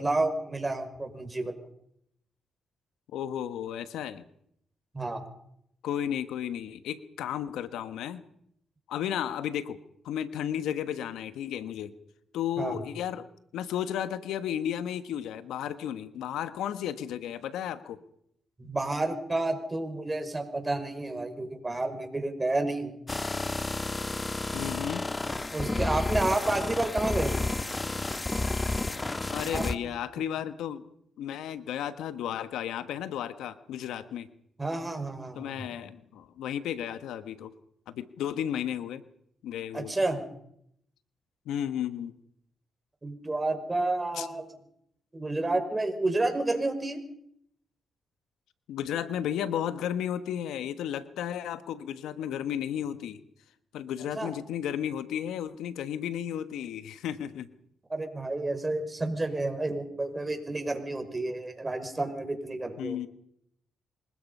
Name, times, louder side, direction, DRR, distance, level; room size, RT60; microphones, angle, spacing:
voice 1, 0.0-1.5 4.9-5.2 12.6-12.8 18.6-23.0 25.5-27.3 29.5-29.6 34.6-35.7 39.7-40.2 43.0-44.5 45.1-47.0 54.1-54.3 57.9-63.1, right 2 dB, 25° right, 7 dB, 5.6 m, -30 dB
voice 2, 3.1-4.2 5.8-8.2 8.9-9.8 10.0-11.9 12.3-13.3 13.5-18.0 24.5-25.1 29.3-30.8 31.2-34.3 35.3-37.5 37.9-39.0 39.4-39.9 41.5-42.1 44.2-44.3 48.7-53.2 53.7-57.5 62.8-63.1, left 10 dB, 80° left, 12 dB, 1.2 m, -33 dB
sound 1, 23.1-29.7, left 2 dB, 25° left, 1.5 m, -31 dB
26.0 x 20.5 x 5.5 m, 0.72 s
supercardioid pair, 55°, 0 cm